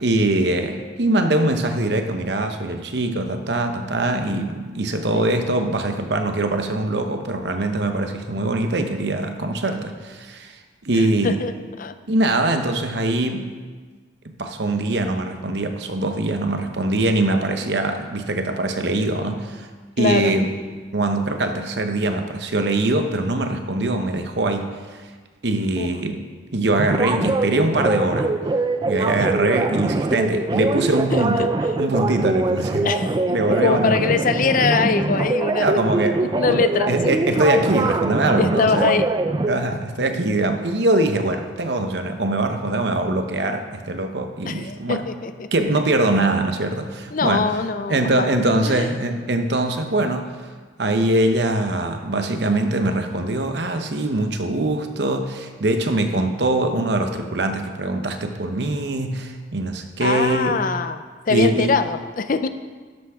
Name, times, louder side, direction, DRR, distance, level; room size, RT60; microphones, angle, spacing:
voice 1, 0.0-10.5 10.8-11.4 12.1-13.5 14.2-19.7 20.0-20.5 20.9-24.7 25.4-26.2 26.5-28.3 28.9-31.5 31.8-32.9 33.3-34.2 35.6-39.0 39.5-45.0 45.5-47.5 47.9-50.3 50.8-60.6 61.3-61.8, right 2 dB, 65° right, 6 dB, 0.9 m, -22 dB
voice 2, 11.0-11.9 20.0-20.4 25.8-25.9 31.1-31.5 32.8-33.2 33.6-35.8 36.4-37.2 38.4-39.1 44.5-45.5 47.1-48.3 48.6-48.9 60.0-62.5, left 4 dB, 50° left, 11 dB, 0.5 m, -23 dB
sound 1, 26.8-39.5, right 2 dB, 25° right, 0.4 m, -23 dB
12.5 x 5.9 x 4.9 m, 1.4 s
head